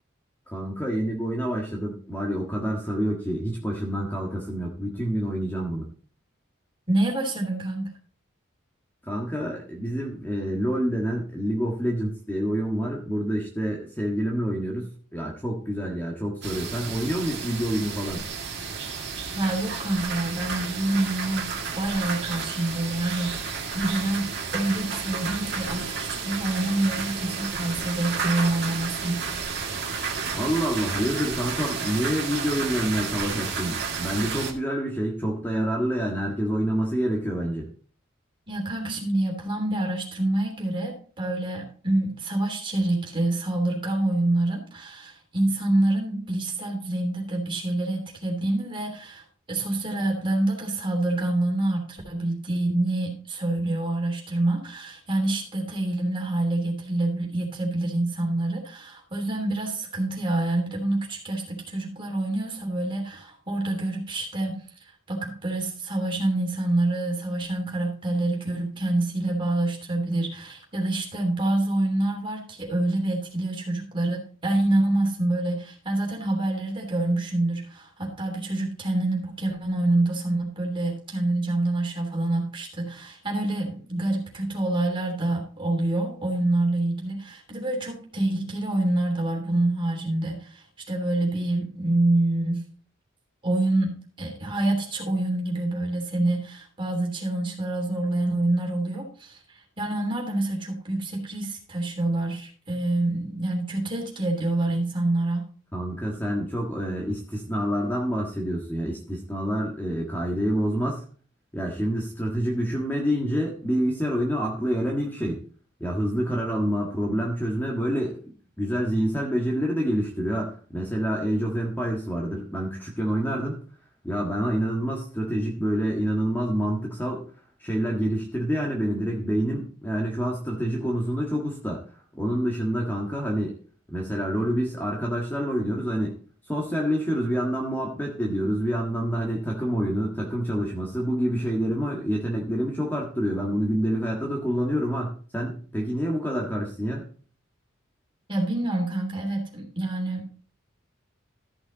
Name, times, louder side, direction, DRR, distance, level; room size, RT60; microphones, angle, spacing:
voice 1, 0.5-5.9 9.0-18.3 30.3-37.7 105.7-111.0 111.5-115.4 115.8-118.2 118.6-123.6 124.0-127.2 127.6-133.5 133.9-136.2 136.5-147.0, equal, 10° left, -1 dB, 1.5 m, -27 dB
voice 2, 6.9-7.9 19.3-21.5 21.7-24.3 24.5-29.2 38.5-64.6 65.1-92.6 93.4-93.9 94.2-105.4 148.3-150.3, right 2 dB, 25° right, 0 dB, 3.1 m, -26 dB
sound 1, 16.4-34.5, right 5 dB, 55° right, 2.0 m, -32 dB
14.0 x 6.3 x 4.0 m, 0.42 s
head